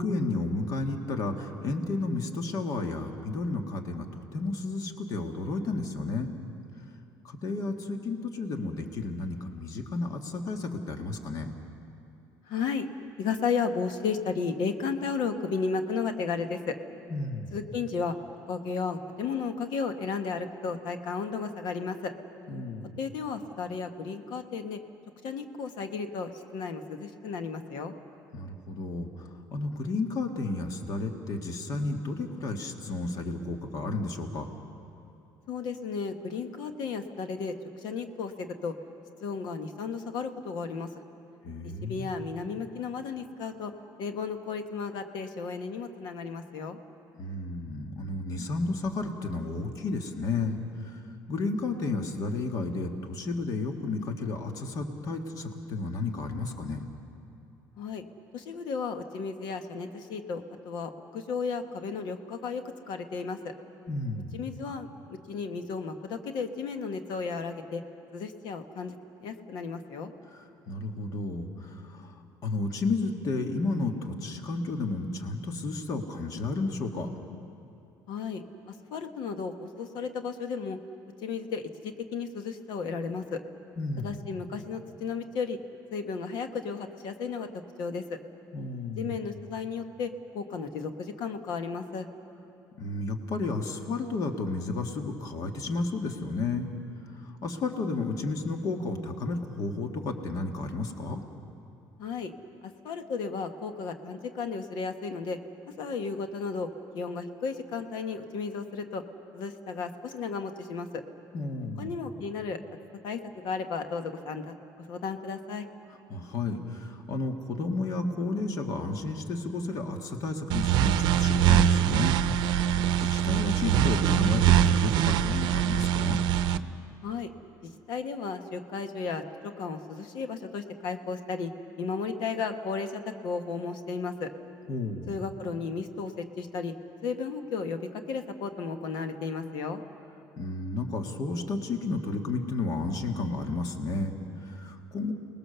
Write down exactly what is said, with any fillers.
育園にお迎えに行ったら、園庭のミストシャワーや緑のカーテンがとても涼しくて驚いたんですよね。家庭や通勤途中でもできる何か身近な暑さ対策ってありますかね？はい。日傘や帽子でしたり、冷感タオルを首に巻くのが手軽です。うん。通勤時は木陰や建物の影を選んで歩くと体感温度が下がります。おー。家庭ではすだれやグリーンカーテンで直射日光を遮ると室内も涼しくなりますよ。なるほど。あのグリーンカーテンやすだれって実際にどれくらい室温を下げる効果があるんでしょうか？そうですね。グリーンカーテンやすだれで直射日光を防ぐと室温がに、さんど下がることがあります。へ西日え。や南向きの窓に使うと冷房の効率も上がって省エネにもつながりますよ。うん、あのに、さんど下がるっていうのは大きいですね。グリーンカーテンやすだれ以外で都市部でよく見かける暑さ対策っていうのは何かありますかね？はい。都市部では打ち水や遮熱シート、あとは屋上や壁の緑化がよく使われています。打うん。ち水は内に水をまくだけで地面の熱を和らげて涼しさを感じやすくなりますよ。なるほど。あの打ち水って今の土地環境でもちゃんと涼しさを感じられるんでしょうか？はい。アスファルトなど舗装された場所でも打ち水で一時的に涼しさを得られます。うん。ただし昔の土の道より水分が早く蒸発しやすいのが特徴です。お地面のー。素材によって効果の持続時間も変わります。うん、やっぱりアスファルトだと水がすぐ乾いてしまいそうですよね。アスファルトでも打ち水の効果を高める方法とかって何かありますか？はい。アスファルトでは効果が短時間で薄れやすいので、朝や夕方など気温が低い時間帯に打ち水をすると涼しさが少し長持ちします。お他にもー。気になる暑さ対策があればどうぞご参加ご相談ください。あ、はい。あの子供や高齢者が安心して過ごせる暑さ対策についてちょっと知りたいんですよね。自治体や地域で考えている工夫とかって何かありますか？はい。自治体では集会所や図書館を涼しい場所として開放したり、見守り隊が高齢者宅を訪問しています。お通お。学路にミストを設置したり、水分補給を呼びかけるサポートも行われていますよ。うん、なんかそうした地域の取り組みっていうのは安心感がありますね。今後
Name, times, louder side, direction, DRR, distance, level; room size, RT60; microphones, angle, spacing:
voice 1, 0.0-6.3 7.2-11.5 17.1-17.6 22.5-23.0 28.3-34.5 41.4-42.1 47.2-50.6 50.8-51.0 51.3-56.8 63.9-64.4 70.3-72.1 72.4-77.1 83.8-84.1 88.5-89.2 92.8-96.7 97.1-101.2 111.3-111.9 116.1-122.2 122.7-126.2 134.7-135.2 140.4-145.1, left 3 dB, 50° left, 4 dB, 1.8 m, -32 dB
voice 2, 12.5-12.9 13.2-16.8 17.5-18.1 18.5-22.1 23.0-24.8 25.2-27.9 35.5-37.5 37.8-38.7 39.2-40.9 41.6-43.7 44.0-46.8 57.8-58.0 58.3-63.5 64.3-67.8 68.1-70.1 78.1-80.8 81.2-83.4 84.0-85.6 85.9-87.5 87.8-88.2 89.0-92.1 102.0-102.3 102.8-105.4 105.8-106.7 106.9-109.0 109.3-111.0 111.8-112.6 113.0-114.5 114.9-115.7 127.0-127.3 127.6-129.2 129.6-131.5 131.8-134.3 135.1-136.7 137.0-139.8, left 5 dB, 75° left, 7 dB, 1.3 m, -34 dB
sound 1, 120.5-126.6, right 10 dB, 75° right, 0.6 m, -23 dB
29.5 x 20.0 x 6.9 m, 2.9 s
cardioid pair, 130°, 8 cm